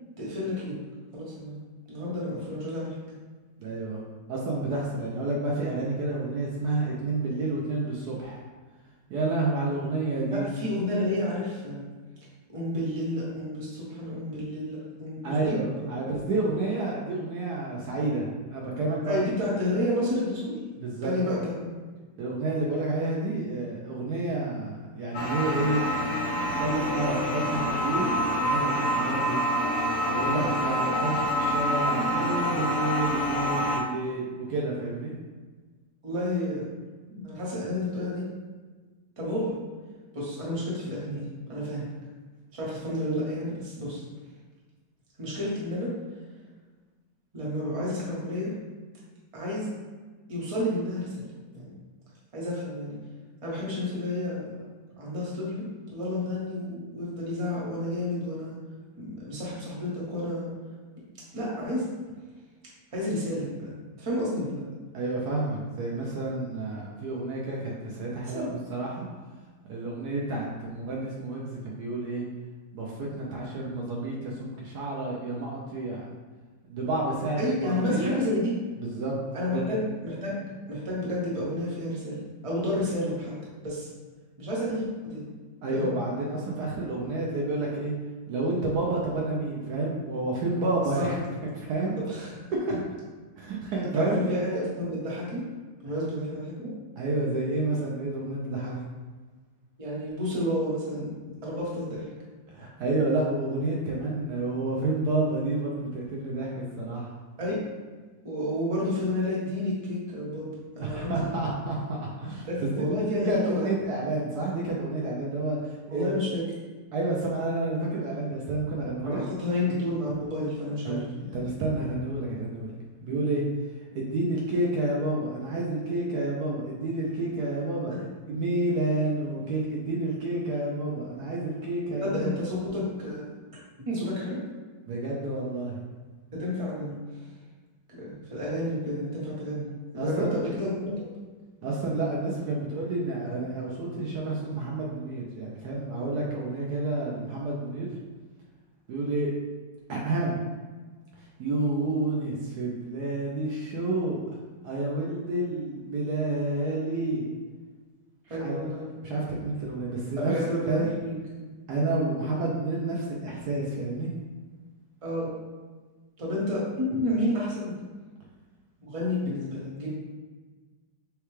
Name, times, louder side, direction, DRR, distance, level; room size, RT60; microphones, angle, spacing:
voice 1, 0.2-0.8 1.1-1.6 1.9-3.0 10.3-11.8 12.5-15.9 19.0-20.5 21.0-21.8 30.3-30.5 36.0-36.7 37.1-38.2 39.2-39.5 40.1-41.9 42.5-44.0 45.2-45.9 47.3-48.5 49.3-49.7 50.3-51.3 51.5-51.7 52.3-53.0 53.4-54.5 55.0-58.5 59.0-60.5 61.3-61.9 62.9-64.6 68.2-68.5 77.4-78.5 79.3-80.4 80.7-83.3 83.6-83.9 84.4-85.2 85.7-85.9 90.8-91.1 92.1-92.4 93.9-95.4 95.8-96.7 99.8-101.1 101.4-102.0 107.4-107.6 108.2-110.5 110.7-111.3 112.5-113.7 115.9-116.4 119.0-121.4 132.0-133.4 133.8-134.4 136.3-137.0 138.0-139.7 139.9-141.1 158.3-158.8 160.2-161.1 165.0-165.3 166.2-167.7 168.8-169.9, left 1 dB, 20° right, -6 dB, 1.0 m, -30 dB
voice 2, 3.6-4.0 4.3-8.4 9.1-10.6 15.2-19.2 20.8-21.1 22.2-25.9 26.3-29.5 30.1-35.1 64.9-69.1 69.7-72.3 72.7-76.1 76.7-78.2 78.8-79.1 79.5-79.6 85.6-87.9 88.3-92.0 92.6-92.7 93.4-94.3 97.0-98.8 102.5-107.2 110.8-112.8 113.3-116.1 116.9-119.2 120.8-121.0 121.3-122.7 123.0-123.4 123.9-127.9 128.3-132.3 134.9-135.8 140.0-140.3 141.6-147.9 148.9-149.3 149.9-150.4 151.2-154.2 154.6-157.3 158.3-158.6 159.0-160.3 160.7-160.9 161.7-164.1, right 2 dB, 70° right, -3 dB, 1.2 m, -30 dB
sound 1, 25.1-33.8, equal, 55° left, 0.9 m, -27 dB
6.5 x 2.3 x 3.1 m, 1.4 s
omnidirectional pair, 1.9 m